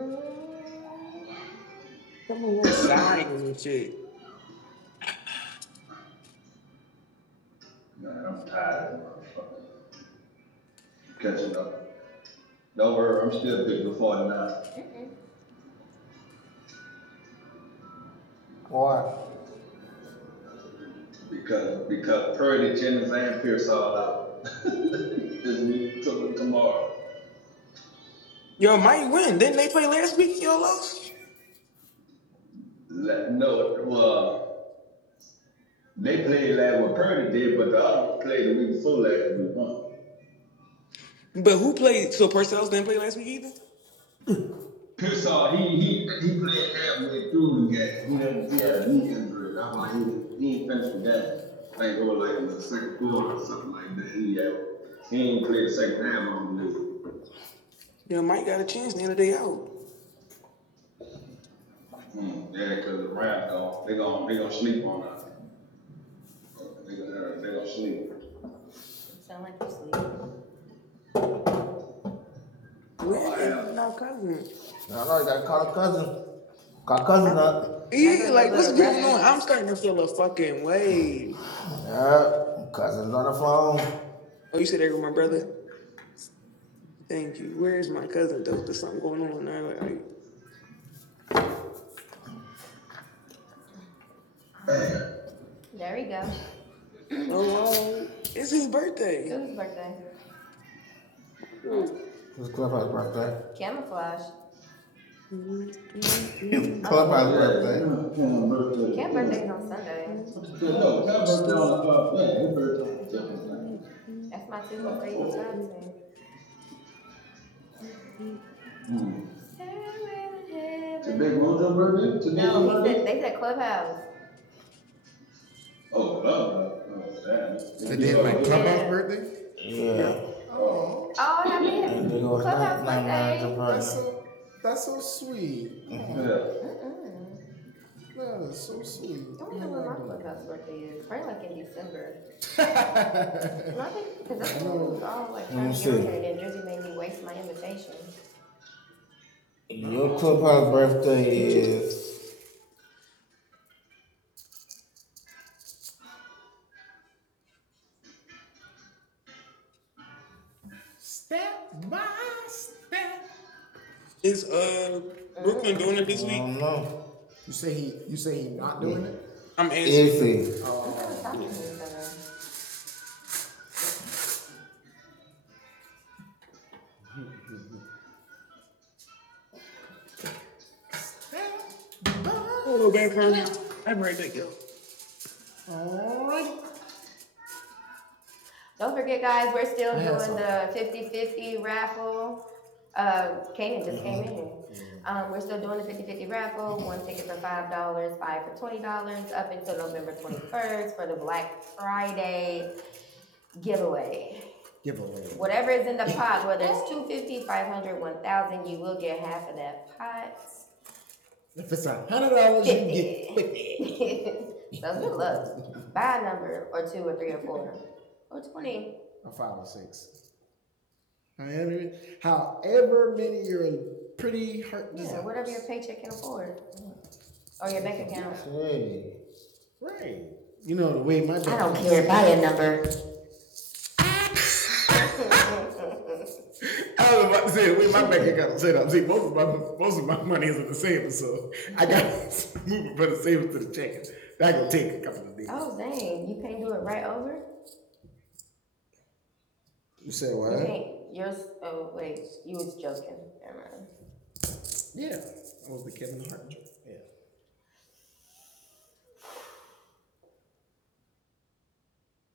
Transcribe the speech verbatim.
Come on, inside and shit. Man, I'm tired. Catching up. Don't worry, I'm still big before the night. Why? Because because Purdy, Jennings, and Pierce all out this week till tomorrow. Yo, might win. Didn't they play last week? Yo, lost. Let, no, well, they played last what Purdy did, but the other played the week before last week. Huh? But who played? So Purcell didn't play last week either. Pearsall, he he he played halfway through the game. He didn't he had a knee injury. That's why he he didn't finish the game. I think it was like in the second quarter or something like that. He had, he didn't play the second half on the league. Yeah, Mike got a chance the other day out. Hmm, yeah, because the Rams gonna they gonna they gonna sleep on us. They gonna they gonna sleep. Sound like you sleep. Where's our cousin? I know you gotta call a cousin. Call cousin up. Yeah, like what's going on? I'm starting to feel a fucking way. Yeah, cousin's on the phone. Oh, you said they were my brother? Thank you. Where's my cousin though? There's something going on there. Like, there we go. Oh, wow. It's his birthday. It's his birthday. It's Clubhouse birthday. Camouflage. It's Clubhouse birthday. Cam's birthday is on Sunday. No, Cam's birthday on Sunday. His birthday on Sunday. That's my sister's favorite time today. Hmm. Today Mojo birthday? Today no, birthday? Said, they said Clubhouse. Oh, Clubhouse. Oh, damn. They did like Clubhouse birthday? Yeah. Oh, oh happy Clubhouse birthday. That's so, that's so sweet. Mm-hmm. Yeah. That is so sweet. I don't know when my Clubhouse birthday is. Probably like in December. I think because that's when we was all like trying to get married and Jersey made me waste my invitation. Your Clubhouse birthday is step by step. Is uh Brooklyn doing it this week? I don't know. You say he you say he not doing it? I'm answering. Is he? Oh, yeah. Hello, back home. I'm right back, yo. All right. Don't forget, guys, we're still doing the fifty-fifty raffle. Uh, Kanan just came in. Um, we're still doing the fifty-fifty raffle. One ticket for five dollars, five for twenty dollars, up until November twenty-first for the Black Friday giveaway. Giveaway. Whatever is in the pot, whether it's two hundred fifty dollars, five hundred dollars, one thousand dollars, you will get half of that pot. If it's a hundred dollars, you get fifty. So good luck. Buy a number, or two, or three, or four, or twenty, or five, or six. However, however many your pretty heart desires. Yeah, whatever your paycheck can afford, or your bank account. Hey, right. You know the way my bank. I don't care. Buy a number. I was about to say, we my bank account set up. See, most of my most of my money is in the savings, so I got to move it from the savings to the checking. That gonna take a couple of days. Oh dang, you can't do it right over? You said what? You can't. Yours. Oh wait, you was joking. Never mind. Yeah, I was the Kevin Hart joke. Yeah.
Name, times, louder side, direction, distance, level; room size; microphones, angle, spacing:
voice 1, 0.0-1.9 4.2-4.4 14.8-15.1 55.0-55.1 68.7-68.8 69.1-69.9 78.0-79.1 85.1-85.5 92.6-92.7 93.7-93.8 95.7-96.3 97.1-97.4 99.3-100.0 101.7-101.9 103.6-104.3 106.8-107.4 109.0-110.2 114.3-115.9 117.8-117.9 119.6-121.5 122.3-123.9 128.4-129.0 129.7-129.8 131.2-131.9 132.4-133.6 136.6-137.4 139.4-142.1 143.7-148.1 165.4-166.0 170.8-172.2 188.5-192.4 192.9-201.5 201.8-203.2 203.5-204.5 205.3-210.3 212.7-213.4 213.8-214.4 214.8-215.4 215.9-217.8 218.3-218.8 224.9-226.5 227.6-228.4 231.5-232.8 234.7-236.3 237.9-238.3 241.7-242.1 245.5-247.4 250.5-250.8 251.1-251.3 251.6-252.2 252.4-253.9 259.2-259.7, right 1 dB, ahead, 2.0 m, -31 dB
voice 2, 1.1-3.2 4.4-4.8 5.3-5.5 5.9-6.0 8.0-9.7 9.9-10.0 11.0-11.8 12.8-14.5 16.1-16.2 16.7-18.1 18.5-24.1 24.4-27.2 27.7-28.4 32.5-34.3 36.0-39.7 45.0-51.3 51.8-54.6 55.0-56.7 62.1-65.2 66.6-68.0 73.0-73.6 74.5-74.6 76.8-76.9 84.4-84.6 87.2-87.5 92.2-92.6 94.7-95.0 95.3-95.4 97.4-97.6 100.3-100.9 101.4-101.7 102.4-103.1 104.6-104.8 105.7-106.0 107.2-109.4 109.8-109.9 110.3-114.0 114.6-115.4 116.2-117.3 118.0-119.6 119.9-120.1 121.0-122.9 125.5-128.6 130.5-130.8 131.6-132.4 134.5-134.6 136.1-136.4 137.5-137.6 138.0-138.1 138.5-138.9 140.4-140.7 141.0-141.1 141.7-141.8 143.8-144.0 145.4-145.5 146.4-146.9 147.6-147.7 148.6-148.7 150.0-150.4 155.3-155.4 156.0-156.4 156.7-156.8 158.3-158.4 159.3-159.4 160.0-160.2 160.7-160.8 163.5-163.9 166.8-167.0 167.3-167.5 171.9-172.5 172.9-173.6 174.5-174.7 175.6-175.7 176.1-176.2 177.0-177.4 177.8-178.1 179.6-179.9 181.0-181.6 185.7-186.2 186.8-186.9 187.4-188.0 188.3-188.4 218.6-218.7, right 1 dB, 70° right, 2.6 m, -27 dB
voice 3, 2.3-3.9 5.0-5.6 28.6-31.1 41.0-41.1 41.3-43.5 58.1-59.6 73.0-74.5 77.3-77.4 77.9-81.4 84.5-85.4 87.1-90.0 97.3-98.1 98.4-99.4 101.6-102.0 105.3-107.8 109.4-109.8 110.1-110.3 110.7-110.9 111.3-111.8 113.4-113.8 114.1-114.3 114.8-115.1 115.5-115.7 118.2-118.4 129.9-130.2 151.4-151.7 164.2-165.0 165.4-166.4 169.6-170.3 171.3-171.5 182.7-183.5 183.9-184.5, left 3 dB, 45° left, 0.6 m, -24 dB
voice 4, 18.7-19.0 44.3-44.4 51.7-51.8 57.0-57.1 69.6-70.3 71.1-71.7 72.0-72.2 73.0-73.1 74.9-76.1 76.9-77.6 80.9-81.0 81.4-83.9 89.8-89.9 91.3-91.5 96.2-96.4 97.7-97.8 102.4-103.3 106.0-107.8 127.8-128.4 129.6-130.2 131.9-133.9 135.9-136.2 145.5-146.1 149.7-151.8 166.1-166.8 168.6-169.0 169.8-170.4 194.0-194.2 196.8-196.9 200.3-200.4 226.8-226.9 228.5-229.0, left 1 dB, 20° left, 1.5 m, -24 dB
voice 5, 127.9-129.3 130.5-131.1 133.7-134.2 134.6-136.4 138.1-140.3 142.4-143.9 144.2-145.1 149.8-151.0 161.0-162.6 162.9-163.2 165.7-165.9 167.5-169.1 170.6-174.4 177.1-177.8 180.2-180.4 180.9-181.7 182.0-182.8 183.3-183.6 184.1-184.2 185.2-185.3 185.7-186.6 187.5-187.6 189.9-190.4 194.0-194.3 194.7-195.1 204.8-205.4 206.1-207.3 211.6-213.0 213.4-214.0 215.0-215.1 217.4-217.5 219.2-220.0 221.4-223.9 224.2-225.6 228.1-228.5 229.8-230.3 230.6-232.3 233.6-235.5 236.6-245.6 250.0-250.7 254.4-255.2 255.6-256.4 256.9-257.0, right 2 dB, 50° right, 1.1 m, -27 dB
12.0 x 6.8 x 8.1 m
head